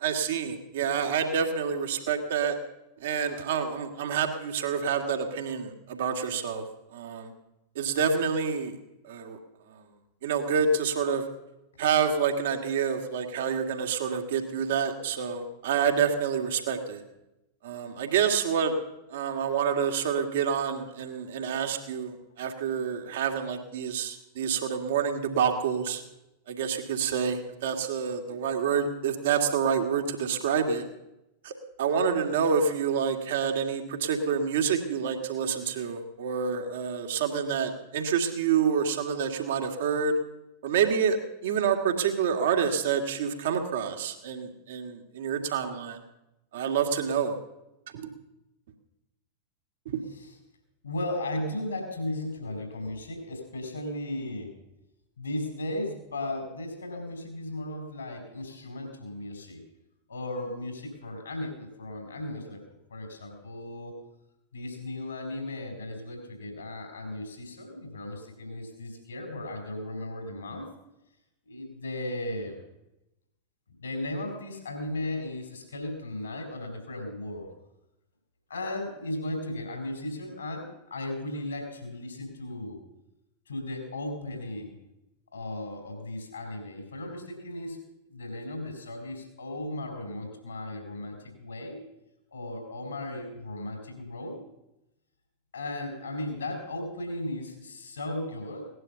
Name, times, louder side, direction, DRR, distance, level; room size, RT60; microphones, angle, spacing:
voice 1, 0.0-2.6 3.0-6.6 6.9-7.3 7.8-8.8 9.0-9.4 9.7-9.8 10.2-11.2 11.8-17.0 17.6-18.7 19.1-26.0 26.5-30.8 31.4-40.2 40.6-46.0 46.5-47.4 47.9-48.1 49.9-50.0, right 6 dB, 60° right, 5 dB, 2.1 m, -28 dB
voice 2, 50.8-54.5 55.2-59.7 60.1-62.6 62.9-63.9 64.5-70.7 71.4-72.7 73.8-77.5 78.5-82.8 83.5-84.8 85.3-87.8 88.1-91.8 92.3-94.4 95.5-98.6, left 1 dB, 70° left, 4 dB, 4.2 m, -36 dB
18.0 x 11.0 x 6.9 m, 0.92 s
figure-of-eight pair, 90°, 0 cm